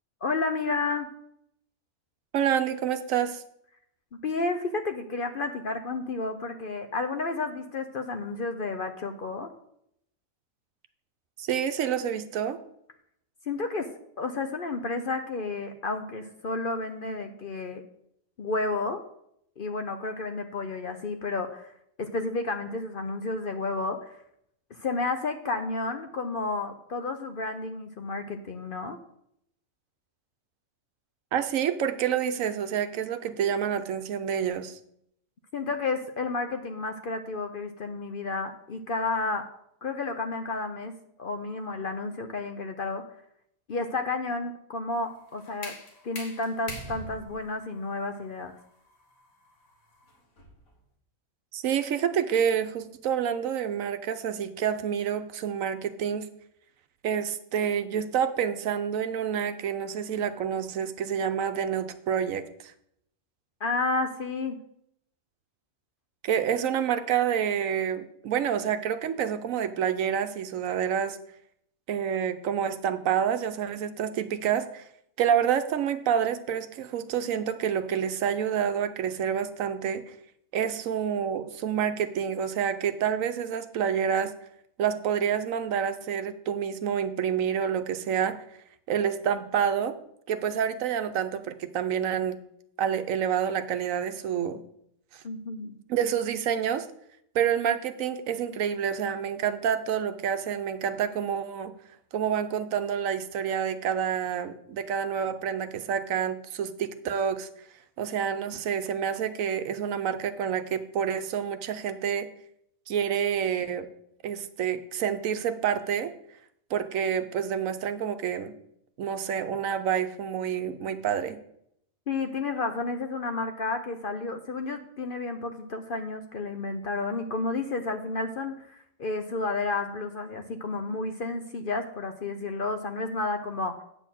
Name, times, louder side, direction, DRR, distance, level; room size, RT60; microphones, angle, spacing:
voice 1, 0.2-1.1 4.1-9.5 13.4-13.9 14.2-17.8 18.4-19.0 19.6-21.7 22.0-24.2 24.7-29.0 35.5-39.4 39.8-40.9 41.2-43.0 43.7-45.7 46.0-48.5 63.6-64.6 95.2-95.8 122.1-133.8, left 3 dB, 50° left, 6 dB, 0.7 m, -31 dB
voice 2, 2.3-3.4 11.4-12.6 31.3-34.8 51.5-56.3 57.0-62.7 66.2-71.2 71.9-74.9 75.2-80.1 80.5-84.3 84.8-88.4 88.9-90.0 90.3-92.4 92.8-94.6 95.1-95.2 95.9-96.9 97.3-101.7 102.1-107.7 108.0-112.3 112.9-113.9 114.2-116.1 116.7-118.5 119.0-121.4, right 8 dB, 75° right, 10 dB, 1.1 m, -28 dB
sound 1, 44.9-50.7, left 1 dB, 80° left, 2.0 m, -44 dB
9.0 x 4.2 x 7.3 m, 0.73 s
omnidirectional pair, 1.4 m